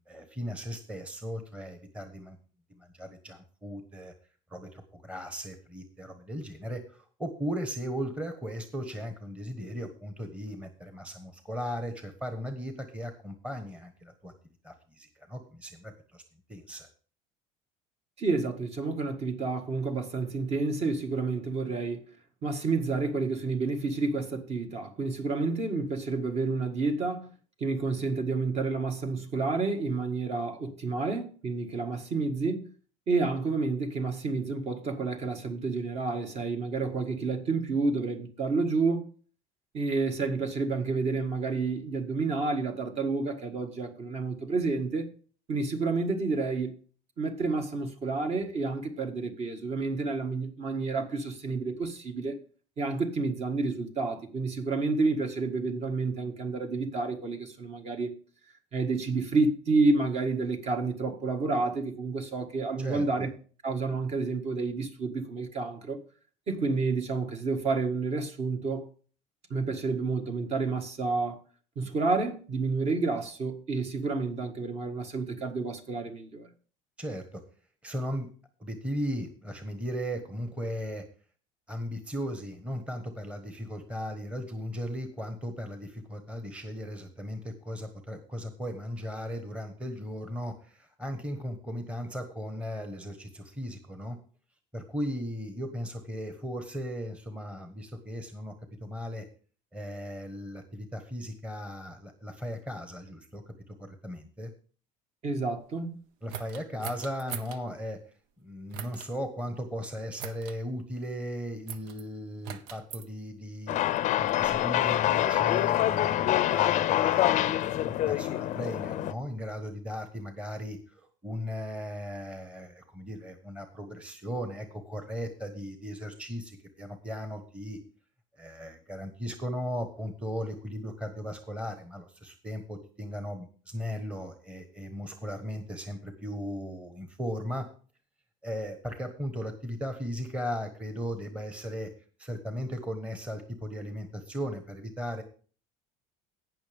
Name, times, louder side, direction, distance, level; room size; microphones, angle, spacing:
voice 1, 0.0-2.4 2.8-4.1 4.5-14.3 14.6-16.2 16.5-16.9 62.8-63.3 77.0-77.4 77.8-78.3 78.6-81.0 81.7-94.2 94.7-98.5 98.8-99.3 99.7-103.4 103.7-104.5 106.2-108.0 108.4-113.8 114.2-127.8 128.4-137.7 138.4-141.9 142.2-145.2, equal, 5° right, 1.2 m, -37 dB
voice 2, 18.2-22.0 22.4-27.3 27.6-32.7 33.1-39.1 39.7-45.1 45.5-46.7 47.2-52.4 52.8-58.1 58.7-63.3 63.6-66.0 66.5-68.9 69.5-71.4 71.7-76.5 105.2-106.0, right 3 dB, 40° right, 1.7 m, -30 dB
sound 1, 106.3-107.6 108.7-109.1 110.2-110.6 111.7-112.0 112.4-113.1 114.0-115.4, right 9 dB, 85° right, 0.9 m, -42 dB
sound 2, 113.7-119.1, left 13 dB, 50° left, 0.6 m, -26 dB
18.0 x 6.1 x 3.5 m
cardioid pair, 135°, 16 cm